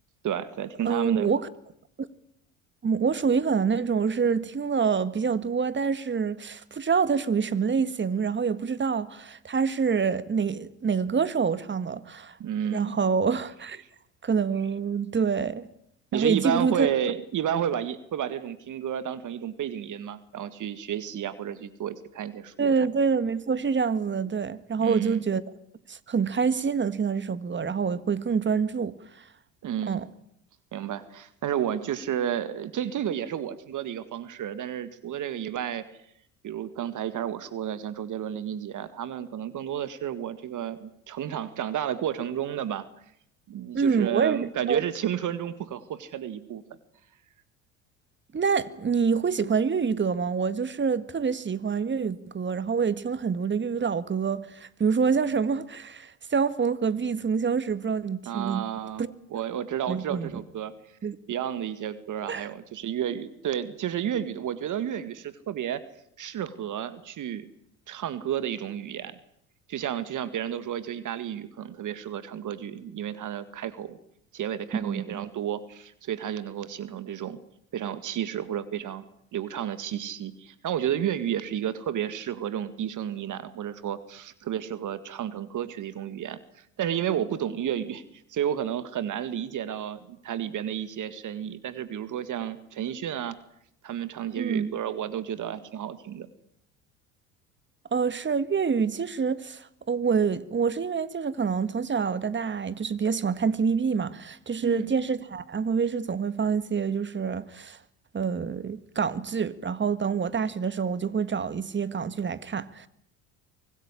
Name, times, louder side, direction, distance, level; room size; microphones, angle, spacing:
voice 1, 0.2-1.3 12.4-12.9 16.1-22.7 24.8-25.2 29.6-30.0 30.7-35.9 36.4-42.9 43.5-46.6 58.3-59.0 59.3-60.7 61.3-65.8 66.2-67.5 67.9-69.2 69.7-74.0 74.3-77.4 77.7-79.0 79.3-88.0 88.3-93.4 93.8-96.3 104.6-104.9, right 10 dB, 50° right, 2.0 m, -31 dB
voice 2, 0.9-1.5 2.0-2.1 2.8-12.4 12.7-13.8 14.2-15.7 16.1-16.9 22.6-25.4 25.9-29.2 29.9-30.1 43.7-44.8 48.3-58.6 59.0-59.1 59.9-60.3 61.0-61.2 62.3-62.5 74.7-75.2 94.4-94.7 97.9-107.8 108.1-112.9, right 6 dB, 30° right, 1.8 m, -26 dB
25.0 x 19.5 x 9.9 m
hypercardioid pair, 65°, 40 cm